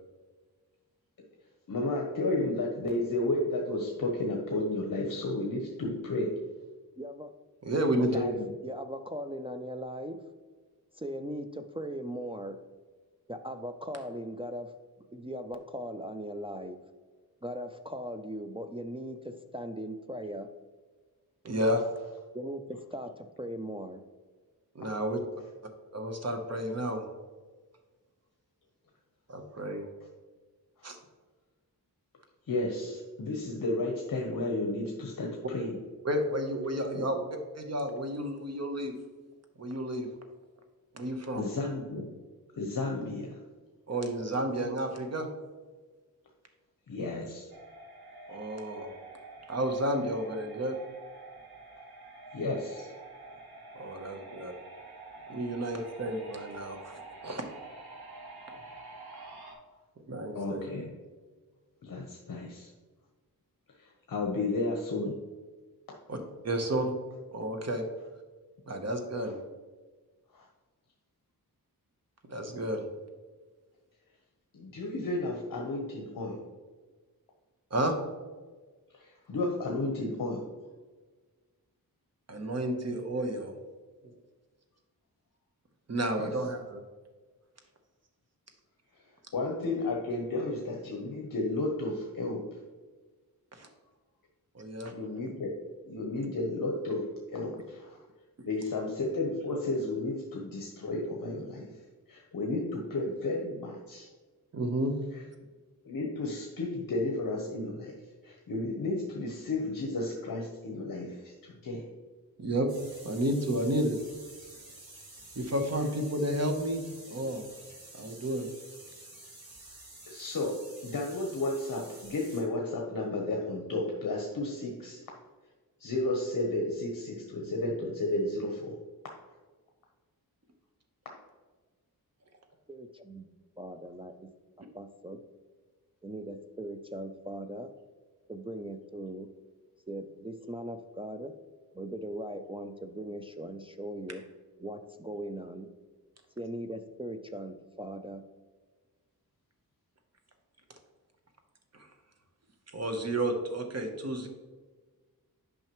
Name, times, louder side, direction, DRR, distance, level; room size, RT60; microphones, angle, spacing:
voice 1, 1.7-6.3 8.1-8.5 32.5-35.8 41.3-42.1 42.5-43.4 46.9-47.5 52.3-52.9 60.3-60.9 61.8-62.7 63.8-65.2 70.3-70.4 74.5-76.4 78.9-80.4 86.2-86.3 89.3-92.5 94.9-95.5 95.8-98.0 98.4-101.7 102.1-104.1 105.8-108.0 108.2-111.8 120.1-120.6 120.8-125.0 125.8-128.7, left 2 dB, 60° left, 1 dB, 0.9 m, -32 dB
voice 2, 7.0-7.3 8.1-8.4 8.6-10.2 10.9-12.6 13.3-14.7 15.1-16.8 17.4-20.5 22.3-24.0 132.7-133.3 133.6-134.3 134.7-135.2 136.0-137.7 138.3-139.3 139.9-141.3 141.7-144.2 144.6-145.7 146.4-148.2, right 1 dB, 15° right, 5 dB, 0.3 m, -39 dB
voice 3, 7.6-8.1 21.4-21.8 24.7-25.2 25.9-27.0 29.3-29.9 30.8-31.0 36.0-37.2 37.5-38.9 39.6-40.1 40.9-41.4 43.9-45.3 48.3-48.9 49.5-50.8 53.7-54.5 55.3-56.8 57.2-57.5 60.1-60.7 66.1-66.9 67.3-67.8 68.7-69.4 72.2-72.8 77.7-77.9 82.3-83.5 84.0-84.1 85.9-86.8 93.5-93.7 94.5-94.9 104.5-104.9 112.4-112.7 113.0-114.0 115.4-116.8 117.1-117.4 117.9-118.5 151.7-151.9 152.7-154.3, right 1 dB, 45° right, 5 dB, 0.9 m, -31 dB
sound 1, 47.5-59.5, right 2 dB, 90° right, 1.3 m, -48 dB
sound 2, 112.7-122.4, right 2 dB, 75° right, 2.0 m, -50 dB
9.0 x 5.5 x 3.0 m, 1.4 s
wide cardioid pair, 140°, 37 cm